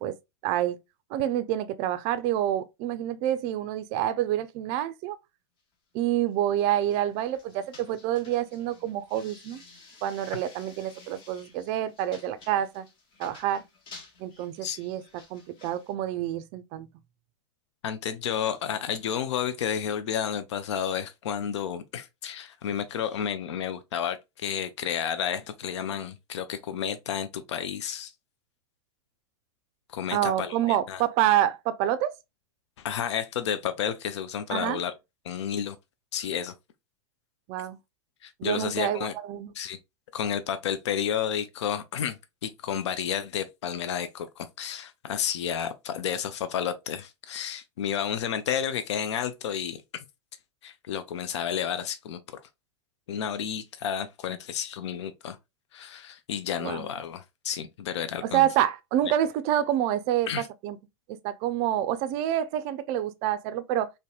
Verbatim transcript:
pues hay o que tiene que trabajar, digo, imagínate si uno dice: "Ay, pues voy a ir al gimnasio y voy a ir al baile", pues ya se te fue todo el día haciendo como hobbies, ¿no? Cuando en realidad también tienes otras cosas que hacer, tareas de la casa, trabajar. Entonces sí, está complicado como dividirse en tanto. Antes yo, a- a- yo un hobby que dejé olvidado en el pasado es cuando a mí me, creo, me, me gustaba que creara esto que le llaman, creo que cometa en tu país, cometa Ah, ¿como palometa. papa papalotes? Ajá, estos de papel que se usan para Ajá, volar con un hilo. Sí, eso. wow. Yo Yo los hacía nunca he con, usado uno. sí, con el papel periódico y con varillas de palmera de coco. Hacía pa- de esos papalotes. Me iba a un cementerio que queda en alto y lo comenzaba a elevar así como por una horita, cuarenta y cinco minutos. Y ya no lo Wow. hago. Sí, pero era O algo. sea, está nunca había escuchado como ese pasatiempo. Está como o sea, sí sé gente que le gusta hacerlo, pero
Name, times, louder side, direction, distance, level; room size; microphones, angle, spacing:
voice 1, 0.4-0.8 1.1-5.2 5.9-9.6 10.0-12.9 13.2-13.6 14.2-15.0 15.3-16.9 30.1-32.1 34.5-34.8 37.5-37.8 38.4-39.5 56.6-56.8 58.2-60.8 61.1-63.9, right 12 dB, 45° right, 0.4 m, -27 dB
sound 1, 6.4-15.9, left 3 dB, 35° left, 1.0 m, -53 dB
voice 2, 17.8-28.1 29.9-31.0 32.8-34.9 35.2-35.8 36.1-36.5 38.2-39.1 39.5-39.8 40.1-49.8 50.6-52.4 53.1-55.4 55.7-58.5 60.3-60.5, left 8 dB, 75° left, 0.4 m, -31 dB
2.7 x 2.1 x 2.2 m
hypercardioid pair, 100°, 15 cm